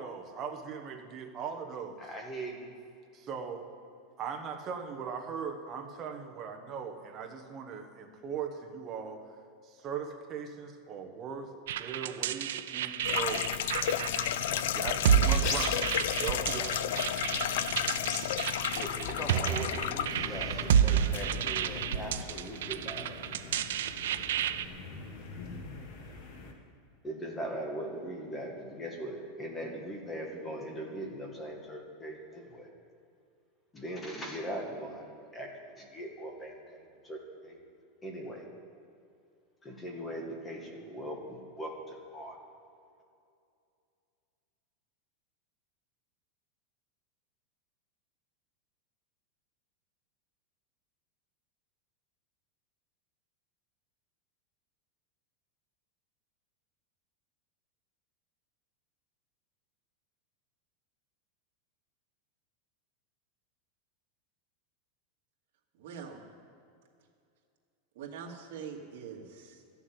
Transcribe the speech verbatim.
those. I was getting ready to get all of those. I hear you. So I'm not telling you what I heard. I'm telling you what I know. And I just want to implore to you all, certifications are worth their weight in gold. That's too much running. It's just not matter what degree you got, because guess what? In that degree path, you're going to end up getting them same certifications anyway. Then when you get out, you're going to have to actually get or maintain certifications anyway. Continuing education, welcome, welcome to the party. Well, what I'll say is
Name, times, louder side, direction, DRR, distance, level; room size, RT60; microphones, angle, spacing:
voice 1, 0.0-2.0 3.1-3.6 4.2-9.2 9.6-13.5 14.6-15.9 16.2-16.8, right 6 dB, 20° right, 3 dB, 1.1 m, -39 dB
voice 2, 2.0-2.7 18.7-23.2 27.0-32.7 33.7-35.0 35.3-35.5 35.8-37.6 38.0-38.4 39.6-42.4, right 1 dB, 10° left, 1 dB, 1.6 m, -40 dB
sound 1, 11.7-24.7, right 9 dB, 80° right, 0.5 m, -30 dB
sound 2, 13.0-22.2, left 11 dB, 65° left, 0.4 m, -33 dB
sound 3, 14.0-26.5, left 3 dB, 40° left, 1.5 m, -44 dB
voice 3, 65.8-66.2 68.0-69.6, right 6 dB, 60° right, -1 dB, 2.2 m, -43 dB
13.0 x 7.2 x 9.5 m, 2.5 s
supercardioid pair, 180°, 0 cm